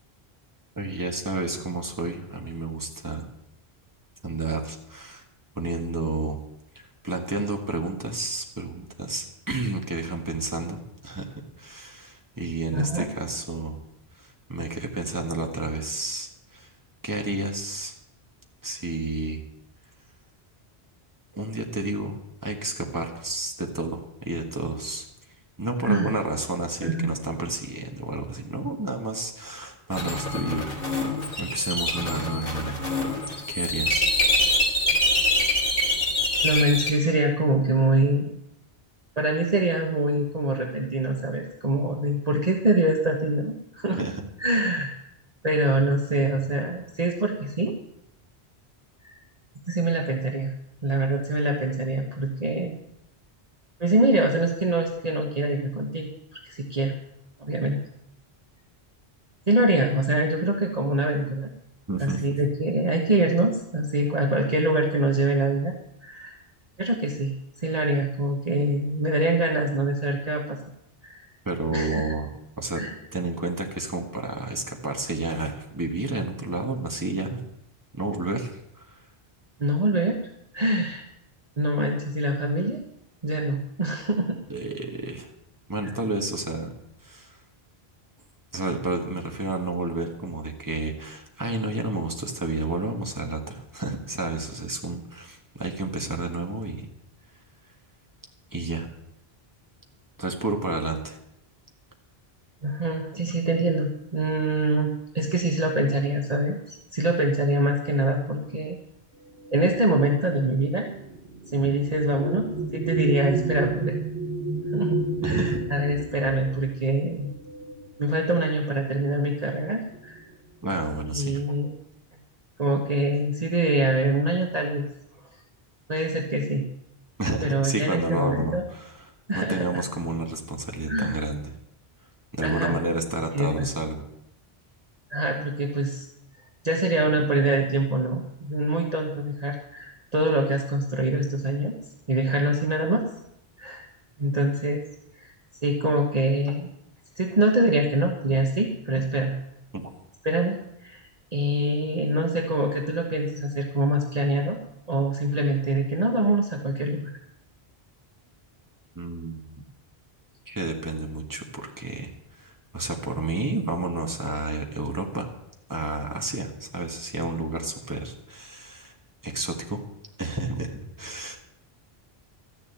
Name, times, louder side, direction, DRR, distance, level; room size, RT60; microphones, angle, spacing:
voice 1, 0.8-3.3 4.2-5.2 5.5-6.4 6.7-13.8 14.2-16.7 17.0-17.9 18.6-19.4 21.3-25.0 25.6-30.7 31.0-32.9 33.5-34.1 44.0-44.3 61.9-62.2 71.4-72.8 73.1-77.4 77.9-79.0 84.5-85.3 85.7-86.7 87.0-87.4 88.5-96.9 98.5-98.9 100.2-101.2 115.2-115.6 120.6-121.4 127.2-131.5 132.3-134.0 149.7-149.8 158.9-159.6 160.5-165.3 165.7-168.9 169.2-169.8 170.2-171.4, right 2 dB, 20° right, 3 dB, 1.7 m, -30 dB
voice 2, 12.7-13.1 25.8-26.1 26.8-27.2 36.4-38.4 39.2-44.0 44.4-44.9 45.4-47.7 49.0-49.2 49.7-50.5 50.8-52.7 53.8-56.9 57.4-57.8 59.5-61.5 62.0-65.7 66.0-66.4 66.8-70.6 71.0-71.3 71.7-72.0 72.7-73.0 79.6-80.2 80.5-81.1 81.6-82.8 83.2-84.4 102.6-108.8 109.5-110.9 111.5-112.5 112.7-114.0 114.7-115.0 115.2-117.3 118.0-120.2 121.1-121.7 122.6-124.9 125.9-126.6 127.4-128.6 129.3-129.8 130.9-131.2 132.4-132.8 133.3-133.7 135.1-136.1 136.6-141.7 142.1-143.0 143.6-143.9 144.2-144.8 145.2-145.3 145.6-146.7 147.2-149.3 150.2-151.0 151.3-154.6 154.9-157.1, right 1 dB, 40° right, 2 dB, 1.3 m, -24 dB
sound 1, 29.9-36.9, left 1 dB, 60° left, 3.1 m, -25 dB
sound 2, 109.4-118.4 119.3-119.4 119.8-120.3, right 3 dB, 75° right, 1.7 m, -31 dB
13.5 x 7.1 x 9.1 m, 0.80 s
omnidirectional pair, 1.1 m